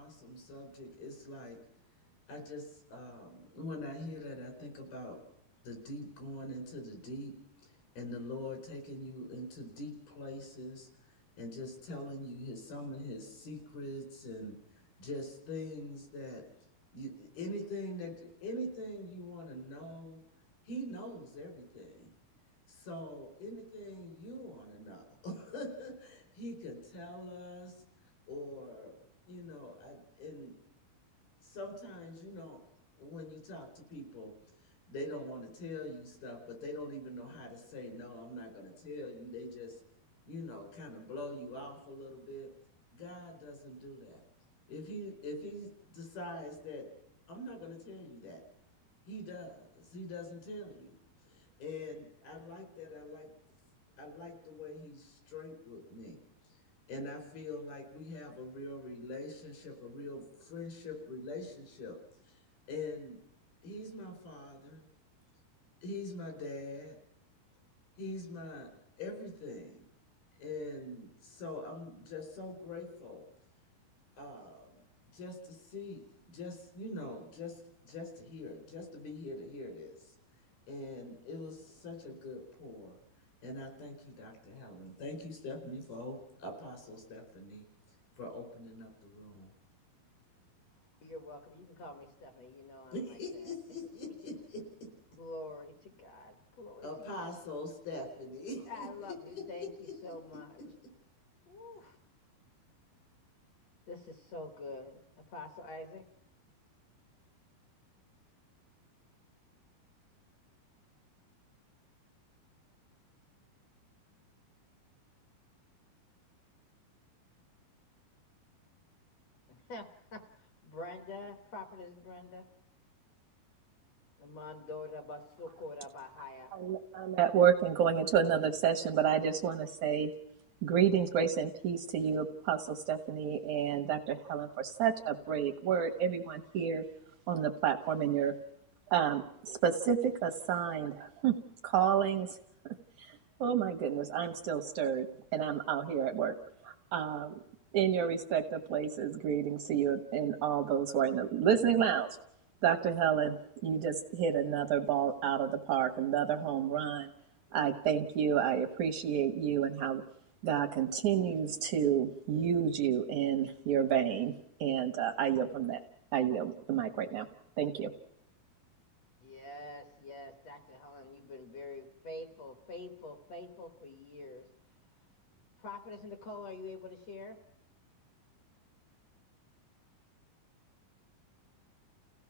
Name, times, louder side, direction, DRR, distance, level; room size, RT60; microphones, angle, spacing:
voice 1, 0.0-1.6 2.3-5.2 5.6-7.3 7.6-10.9 11.4-16.4 16.9-20.2 20.7-22.1 22.7-27.8 28.3-28.9 29.3-30.6 31.4-32.6 33.0-34.3 34.6-39.8 40.3-42.5 42.9-44.2 44.7-46.9 47.3-48.4 49.1-51.0 51.2-53.3 54.0-56.2 56.5-56.6 56.9-62.0 62.2-62.4 62.7-63.2 63.6-64.8 65.8-67.0 68.0-68.7 69.0-69.9 70.4-73.2 74.1-74.7 75.1-80.1 80.7-83.0 83.4-87.7 88.2-89.5 92.9-94.9 96.8-100.0 100.3-100.9, left 1 dB, 75° left, 4 dB, 6.4 m, -44 dB
voice 2, 91.0-93.2 93.5-93.6 95.2-96.9 97.2-97.3 98.7-100.6 101.5-102.0 103.9-105.0 105.3-106.0 119.5-122.4 124.2-126.5 169.2-174.5 175.6-177.4, left 2 dB, 60° left, 5 dB, 1.8 m, -46 dB
voice 3, 126.5-130.1 130.6-136.8 137.3-138.3 138.9-141.4 141.6-142.4 143.0-145.1 145.3-146.4 146.6-147.3 147.7-152.1 152.6-153.4 153.6-157.1 157.5-160.0 160.4-164.3 164.6-165.8 166.1-167.3 167.6-167.9, right 8 dB, 75° right, 6 dB, 1.7 m, -30 dB
30.0 x 17.0 x 5.9 m, 0.79 s
omnidirectional pair, 4.5 m